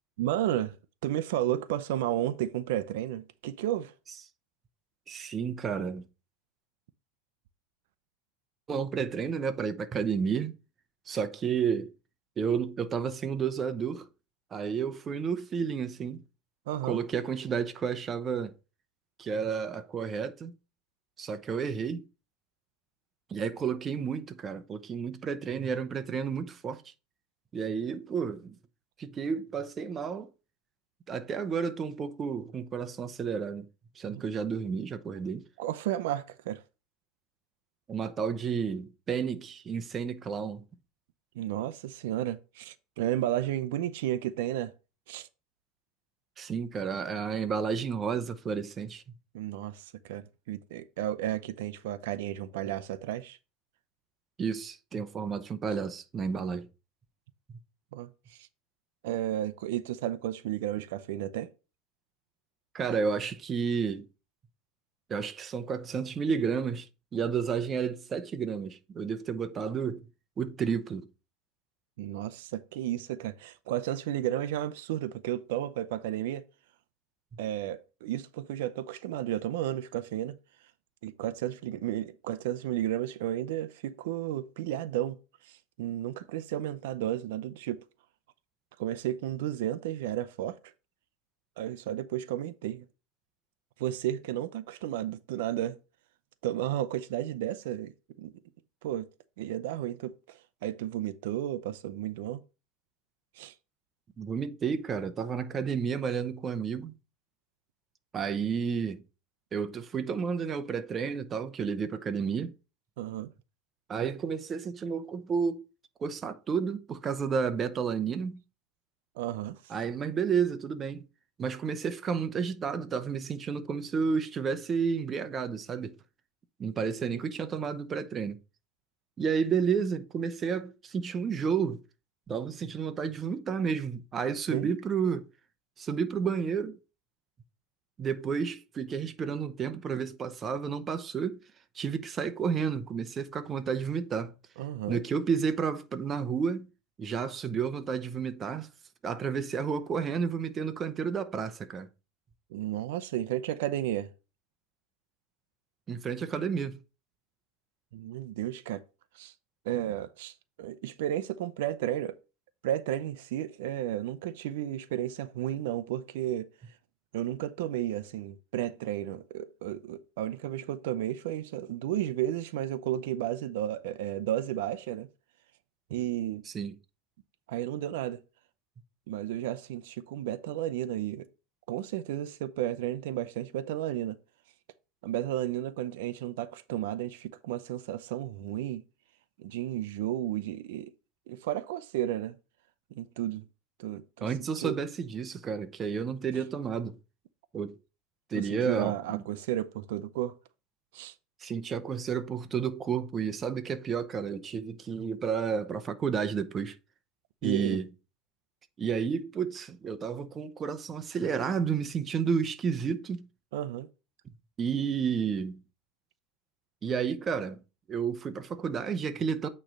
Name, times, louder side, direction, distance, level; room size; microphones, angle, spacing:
voice 1, 0.2-0.8 1.0-3.9 16.7-17.0 34.1-34.2 35.6-36.6 41.4-44.7 45.1-45.3 49.3-53.4 57.9-58.4 59.0-61.5 72.0-76.4 77.4-80.4 81.0-85.2 85.4-87.8 88.8-90.6 91.6-92.8 93.8-95.8 96.4-97.9 98.2-98.3 98.8-99.1 99.4-102.4 103.4-103.5 113.0-113.3 119.2-119.7 127.0-127.2 134.5-134.7 144.6-145.0 152.5-154.1 157.9-158.8 159.1-159.3 159.7-162.1 162.6-166.5 167.1-175.1 175.9-176.4 177.5-178.2 179.1-181.3 181.7-184.2 185.0-188.8 189.4-190.9 191.3-192.4 192.9-193.4 193.8-194.3 194.6-194.8 198.3-200.3 200.9-201.1 207.4-207.8 213.5-213.9, right 13 dB, 80° right, 0.5 m, -33 dB
voice 2, 5.1-6.1 8.7-10.6 11.1-11.9 12.4-14.1 14.5-16.2 16.8-18.5 19.2-20.5 21.2-22.0 23.3-26.9 27.5-28.5 29.0-30.3 31.1-33.7 34.0-35.4 37.9-40.6 46.4-49.0 54.4-56.7 62.7-64.1 65.1-70.1 70.4-71.1 104.2-106.9 108.1-109.0 109.5-112.5 113.9-115.7 116.0-118.4 119.7-121.0 121.4-126.0 126.6-128.4 129.2-131.8 132.3-135.3 135.8-136.8 138.0-141.4 141.7-144.3 144.9-146.7 147.0-148.7 149.0-151.9 155.9-156.8 176.5-176.8 194.2-197.0 197.5-197.7 198.3-199.2 201.4-206.7 207.4-207.9 208.8-213.2 214.6-215.6 216.8-217.6 217.9-219.5, right 6 dB, 25° right, 0.7 m, -31 dB
8.8 x 3.2 x 5.1 m
supercardioid pair, 140°, 0 cm